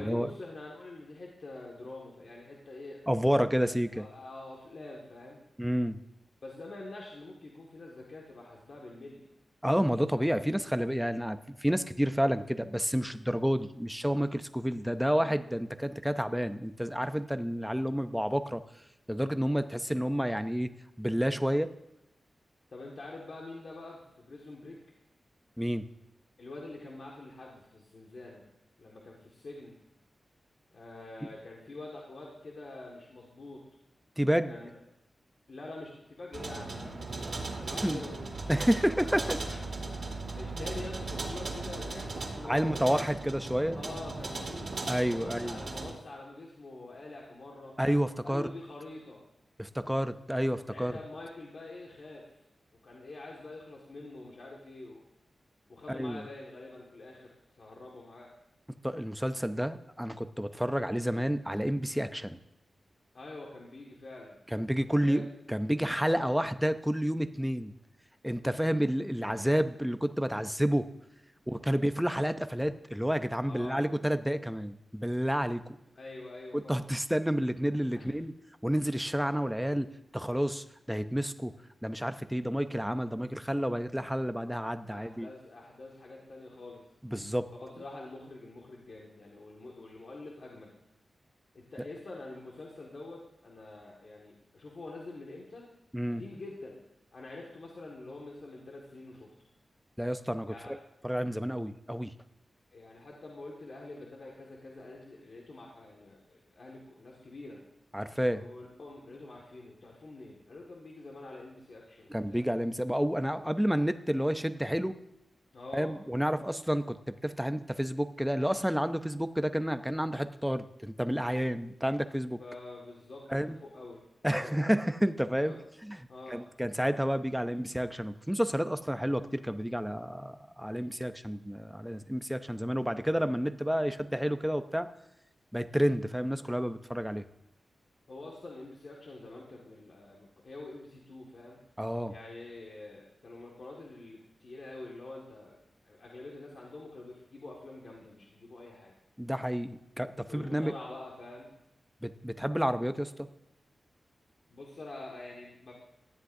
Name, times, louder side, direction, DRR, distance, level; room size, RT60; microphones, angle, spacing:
voice 1, 0.0-3.0 3.6-5.4 6.4-9.3 22.7-24.8 26.4-28.4 28.8-29.7 30.7-33.6 34.5-34.7 35.5-36.9 37.3-38.2 38.7-38.9 39.5-39.7 40.0-43.2 43.8-47.7 48.2-49.2 50.7-52.4 52.8-55.0 55.7-58.3 63.1-64.4 64.9-65.3 73.5-73.8 75.9-76.9 77.9-78.1 84.8-86.8 87.5-90.7 91.5-95.7 96.1-96.8 97.1-99.3 100.5-100.8 102.7-107.6 108.3-112.4 115.5-116.0 122.4-124.5 125.5-125.6 126.1-126.4 138.1-141.6 142.1-145.6 145.8-148.9 150.3-151.5 154.5-155.7, left 2 dB, 55° left, -2 dB, 1.8 m, -46 dB
voice 2, 3.1-4.0 5.6-6.0 9.6-18.6 19.1-20.7 21.0-21.7 25.6-25.9 34.2-34.5 37.8-38.0 38.5-39.4 42.4-43.8 44.9-45.6 47.8-48.5 49.6-50.9 55.9-56.2 58.8-62.4 64.5-67.7 68.2-70.9 71.5-75.8 76.5-78.3 78.6-81.5 81.8-85.3 87.0-87.5 95.9-96.2 100.0-100.5 101.0-102.1 107.9-108.4 112.1-114.9 115.7-122.4 123.3-123.6 124.2-125.5 125.8-126.0 126.3-134.9 135.5-137.2 141.8-142.1 149.2-150.7 152.0-153.3, equal, ahead, 10 dB, 0.6 m, -30 dB
sound 1, 36.3-45.9, right 3 dB, 50° right, 2.2 m, -37 dB
18.0 x 13.0 x 2.7 m, 0.87 s
wide cardioid pair, 145°, 0 cm